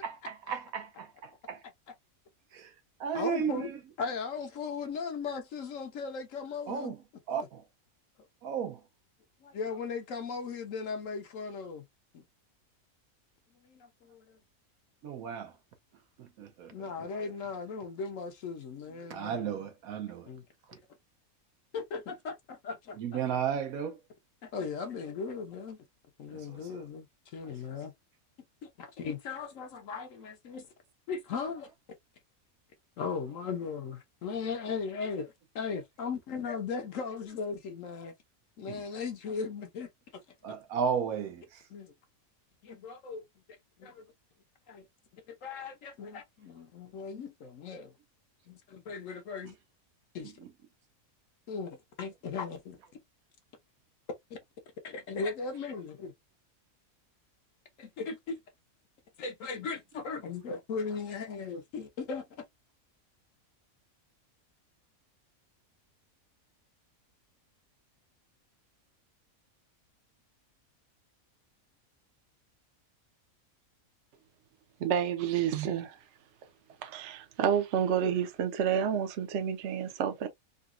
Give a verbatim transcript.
I, I, don't, I, I don't fool with none of my sisters until they come over. Oh, oh, oh. Yeah, when they come over here, then I make fun of them. Oh, wow. Nah, they nah, they don't do my sisters, man. I know it. I know it. You been all right, though? Oh, yeah, I've been good, man. I've been good, man. Chilling, man. Hey, tell us about some vitamins. Huh? Oh, my God. Man, hey, hey, hey, I'm putting up that coach station, man. Man, they trip me. Uh, always. You broke. Boy, you from there. She's going to play with it first. What that mean? Say play good first. I'm going to put it in your hands. Baby, listen. I was going to go to Houston today. I want some Timmy Jane so bad.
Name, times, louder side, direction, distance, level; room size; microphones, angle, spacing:
voice 1, 0.0-1.6 2.5-2.7 3.0-3.9 6.7-7.6 8.4-8.8 15.0-15.6 16.2-17.3 17.8-17.9 18.9-20.3 22.9-24.0 26.3-26.9 27.4-27.5 38.7-38.8 40.4-41.7 49.4-49.5 50.2-50.5, right 7 dB, 85° right, 1.2 m, -35 dB
voice 2, 3.1-3.7 4.0-6.9 9.4-11.8 12.1-12.2 13.6-14.4 16.7-19.5 20.3-20.4 20.7-20.8 21.7-23.0 24.4-25.8 26.2-27.9 28.8-30.7 31.1-31.7 33.0-38.1 38.6-40.2 41.7-41.9 42.6-43.2 43.8-44.1 44.7-44.9 45.1-47.9 48.5-49.5 50.1-50.3 51.5-52.8 54.3-54.4 54.8-56.1 57.8-58.4 59.2-62.2, left 5 dB, 65° left, 1.1 m, -37 dB
voice 3, 74.8-76.0 76.8-80.3, right 8 dB, 60° right, 0.8 m, -29 dB
3.9 x 2.2 x 2.5 m
omnidirectional pair, 1.5 m